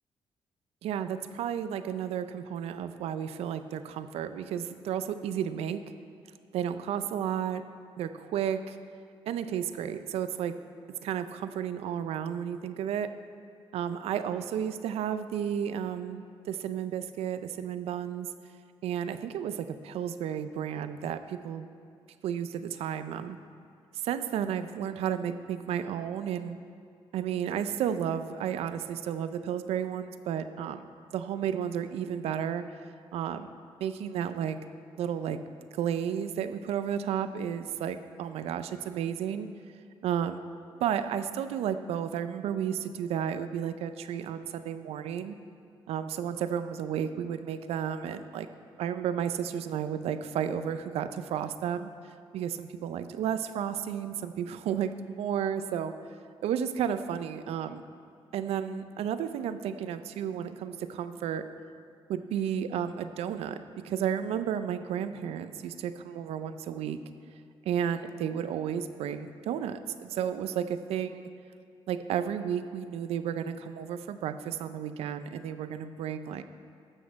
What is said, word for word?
Yeah, that's probably, like, another component of why we feel like they're comfort, because they're also easy to make, they don't cost a lot, they're quick, and they taste great, so it's like it's kind of comforting all around when you think of it. Um, I also used to have the, um, the cinnamon biscuit, the cinnamon buns, and I think it was like a Pillsbury brand that people people used at the time, um, since then, I've learned how to make make my own, and I mean, I still love I honestly still love the Pillsbury ones, but, um, the homemade ones are even better. Um, making that, like, little, like, glaze that we put over the top is like, oh my gosh, it's amazing. Um, but I still do like both. I remember we used to do that. It would be like a treat on Sunday morning. Um, so once everyone was awake, we would make them, and, like, I remember my sisters and I would, like, fight over who got to frost them because some people liked less frosting, some people liked more, so it was just kind of funny. Um, and then another thing I'm thinking of too when it comes to comfort would be um, a donut, because I remember my grandparents used to come over once a week and they would always bring donuts. So it was like a thing, like every week we knew they were going to come over for breakfast on the weekend and they were going to bring like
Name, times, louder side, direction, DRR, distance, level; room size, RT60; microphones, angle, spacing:
voice 1, 0.8-5.8 6.5-7.6 8.0-8.8 9.3-10.5 11.0-13.1 13.7-18.3 18.8-21.7 22.2-23.4 24.0-26.6 27.1-30.8 31.1-32.8 33.1-33.5 33.8-34.6 35.0-35.4 35.7-39.5 40.0-40.4 40.8-45.4 45.9-48.5 48.8-51.9 52.3-55.9 56.4-57.8 58.3-61.5 62.1-67.0 67.7-71.3 71.9-76.4, right 9 dB, 85° right, 11 dB, 0.5 m, -32 dB
14.0 x 6.4 x 4.6 m, 2.3 s
cardioid pair, 65°, 10 cm